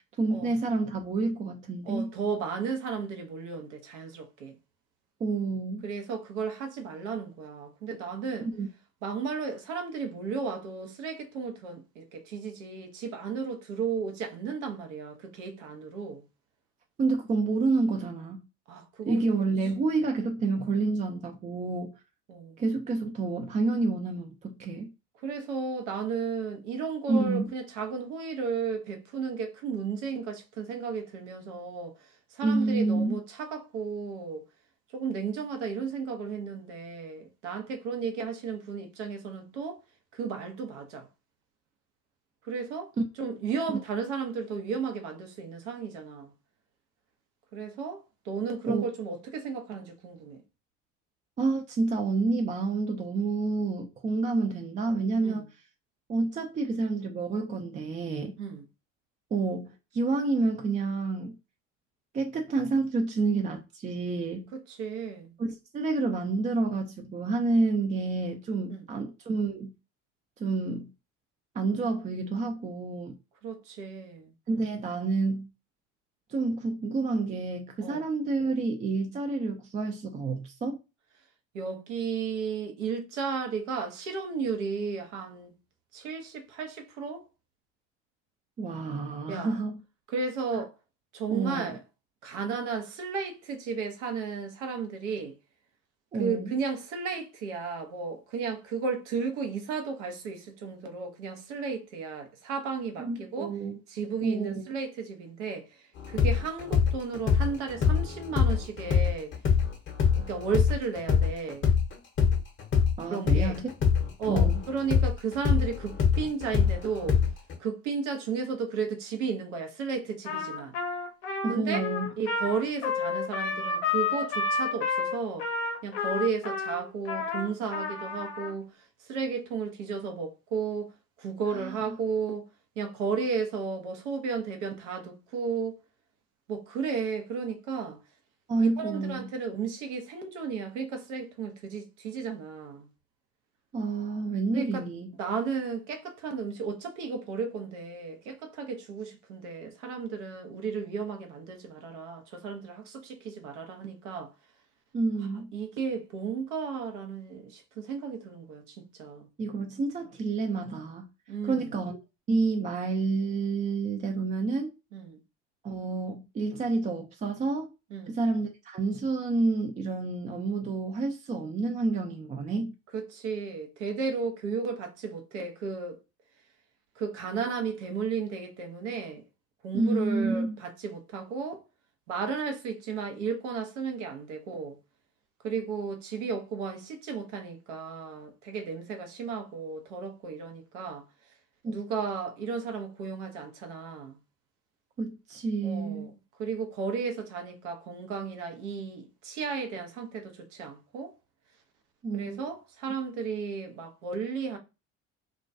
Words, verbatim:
동네 어. 사람 다 모일 것 어, 같은데. 더 많은 사람들이 몰려온대, 자연스럽게. 오, 그래서 그걸 하지 말라는 거야. 근데 나는 음, 막말로 사람들이 몰려와도 쓰레기통을 더 이렇게 뒤지지 집 안으로 들어오지 않는단 말이야. 그 게이트 안으로. 근데 그건 모르는 거잖아. 아, 이게 그건 원래 그렇지. 호의가 계속되면 걸린 줄 안다고. 어. 계속 계속 더 당연히 원하면 어떡해? 그래서 나는 이런 걸 음, 그냥 작은 호의를 베푸는 게 큰 문제인가 싶은 생각이 들면서 사람들이 음, 너무 차갑고 조금 냉정하다 이런 생각을 했는데 나한테 그런 얘기 하시는 분 입장에서는 또 그 말도 맞아. 그래서 음, 좀 위험, 음. 다른 사람들 더 위험하게 만들 수 있는 상황이잖아. 그래서 너는 그런 어, 걸 좀 어떻게 생각하는지 궁금해. 아, 진짜 언니 마음도 너무 공감은 된다. 왜냐면 응, 어차피 그 사람들이 먹을 건데, 응, 어, 이왕이면 그냥 깨끗한 상태로 주는 게 낫지. 그치. 그 쓰레기로 만들어가지고 하는 게 좀, 응, 안, 좀, 좀 안 좋아 보이기도 하고. 그렇지. 근데 나는 좀 궁금한 게 그 어. 사람들이 일자리를 구할 수가 없어? 여기 일자리가 실업률이 한 칠십, 팔십 퍼센트? 와, 야. 그래서 어, 정말 가난한 슬레이트 집에 사는 사람들이 그 어, 그냥 슬레이트야. 뭐 그냥 그걸 들고 이사도 갈 수 있을 정도로 그냥 슬레이트야. 사방이 막히고 어, 지붕이 있는 어, 슬레이트 집인데 그게 한국 돈으로 한 달에 삼십만 원씩에 그러니까 월세를 내야 돼. 아, 그런 내야 게. 돼? 어, 어, 그러니까 그 사람들이 극빈자인데도 극빈자 중에서도 그래도 집이 있는 거야. 슬레이트 집이지만. 근데 어, 이 거리에서 자는 사람들은 그거조차도 없어서 그냥 거리에서 자고 동사하기도 하고 쓰레기통을 뒤져서 먹고 구걸을 하고 그냥 거리에서 뭐 소변, 대변 다 넣고 뭐 그래. 그러니까 이 아이고, 사람들한테는 음식이 생존이야. 그러니까 쓰레기통을 뒤지, 뒤지잖아. 아, 그러니까 웬일이니? 나는 깨끗한 음식, 어차피 이거 버릴 건데 깨끗하게 주고 싶은데 사람들은 우리를 위험하게 만들지 말아라. 저 사람들을 학습시키지 말아라 하니까 아, 음, 이게 뭔가라는 싶은 생각이 드는 거야, 진짜. 이거 진짜 딜레마다. 음, 그러니까 언니 말대로면은 음, 어, 일자리도 없어서 그 음. 사람들이 단순 이런 업무도 할 수 없는 환경인 거네. 그렇지. 대대로 교육을 받지 못해. 그, 그 가난함이 대물림 되기 때문에 공부를 음, 받지 못하고 말은 할 수 있지만 읽거나 쓰는 게 안 되고 그리고 집이 없고 뭐 씻지 못하니까 되게 냄새가 심하고 더럽고 이러니까 어, 누가 이런 사람을 고용하지 않잖아. 그치. 어, 그리고 거리에서 자니까 건강이나 이 치아에 대한 상태도 좋지 않고 어, 그래서 사람들이 막 멀리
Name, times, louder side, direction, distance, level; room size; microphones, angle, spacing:
voice 1, 0.0-2.1 5.2-5.9 8.4-8.7 17.0-18.4 19.1-21.9 22.6-24.9 27.1-27.5 32.4-33.2 43.0-43.1 43.7-43.8 48.7-48.8 51.4-55.5 56.1-58.3 59.3-61.3 62.1-64.5 65.4-69.7 70.4-70.9 71.6-73.1 74.5-75.5 76.3-80.8 88.6-89.8 90.5-90.6 91.3-91.7 96.1-96.5 103.0-103.8 104.2-104.6 113.0-113.7 114.3-114.6 121.4-122.1 131.5-132.0 138.5-139.3 143.7-145.1 154.9-155.5 159.4-161.1 161.4-162.0 162.3-164.7 165.6-167.7 168.1-172.7 179.7-180.6 191.6-191.8 195.0-196.1 202.0-202.4, right 3 dB, 20° right, 0.3 m, -29 dB
voice 2, 1.9-4.6 5.8-8.5 9.0-16.2 18.7-19.4 22.3-22.6 25.2-34.4 34.9-39.8 40.1-41.1 42.4-42.9 43.2-46.3 47.5-50.4 55.2-55.4 58.4-58.7 64.5-65.3 68.7-68.8 73.4-74.3 77.8-78.1 81.5-85.5 85.9-87.3 89.3-89.6 90.1-90.7 91.1-91.8 92.2-95.4 96.2-103.5 103.9-109.3 110.2-111.7 113.0-113.6 114.2-117.2 117.6-120.8 121.5-121.9 122.2-125.5 125.8-130.9 131.2-132.5 132.8-135.8 136.5-138.0 138.6-142.9 144.5-144.8 145.2-154.3 155.5-159.3 161.3-161.8 164.9-165.2 167.9-168.2 172.9-176.0 177.0-179.2 179.6-181.6 182.1-184.8 185.4-191.0 191.7-194.2 195.6-196.1 196.4-201.1 202.1-204.6, right 5 dB, 80° right, 0.7 m, -34 dB
sound 1, 106.0-112.9 113.3-117.5, left 6 dB, 35° left, 0.7 m, -24 dB
Trumpet, 120.2-128.5, left 4 dB, 80° left, 0.6 m, -30 dB
2.3 x 2.2 x 2.5 m
hypercardioid pair, 65°, 35 cm